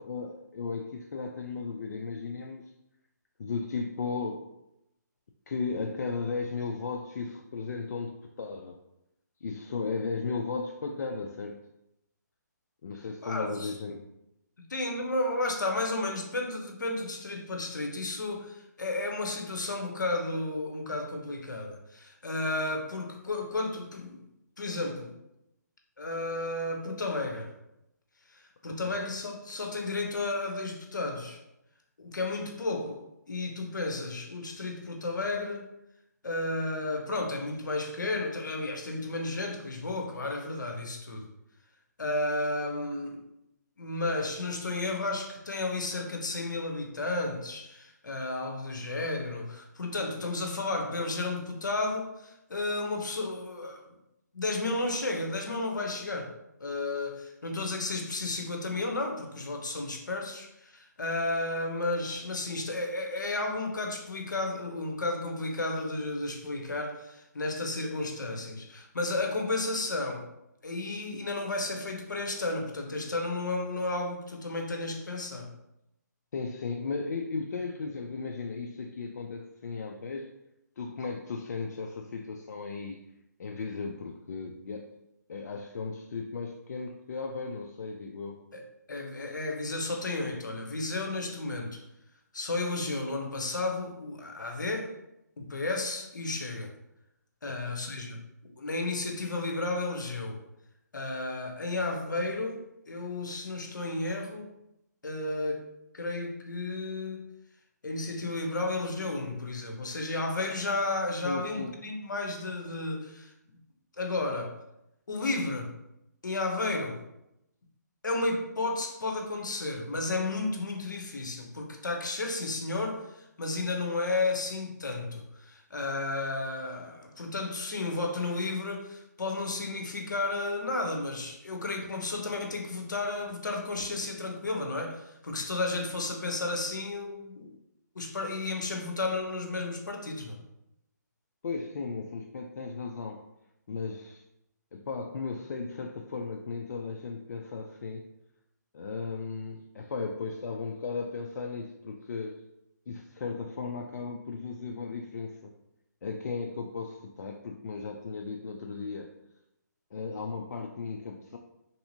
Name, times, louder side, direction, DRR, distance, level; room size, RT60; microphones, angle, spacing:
voice 1, 0.0-2.6 3.4-4.4 5.5-8.8 9.4-11.6 12.8-14.0 28.9-29.0 76.3-80.4 80.8-83.1 83.4-84.9 85.3-88.4 97.4-97.6 111.2-111.7 141.4-143.2 143.7-144.2 144.7-148.1 148.7-152.4 152.9-155.5 156.0-159.1 159.9-161.4, left 4 dB, 65° left, 1 dB, 0.4 m, -35 dB
voice 2, 13.2-13.7 14.7-24.2 24.6-25.1 26.0-27.5 28.3-31.4 32.0-35.7 36.2-41.3 42.0-43.2 43.8-53.8 54.3-56.3 56.6-70.3 70.6-75.5 88.5-88.6 88.9-91.8 92.3-94.9 95.4-96.7 97.4-98.2 98.6-100.4 100.9-102.6 102.9-104.5 105.0-105.6 105.9-107.2 107.8-113.3 114.0-114.5 115.1-115.7 116.2-117.0 118.0-137.5 137.9-140.4, left 2 dB, 85° left, 2 dB, 0.7 m, -32 dB
3.3 x 2.8 x 2.7 m, 0.85 s
hypercardioid pair, 150°, 10 cm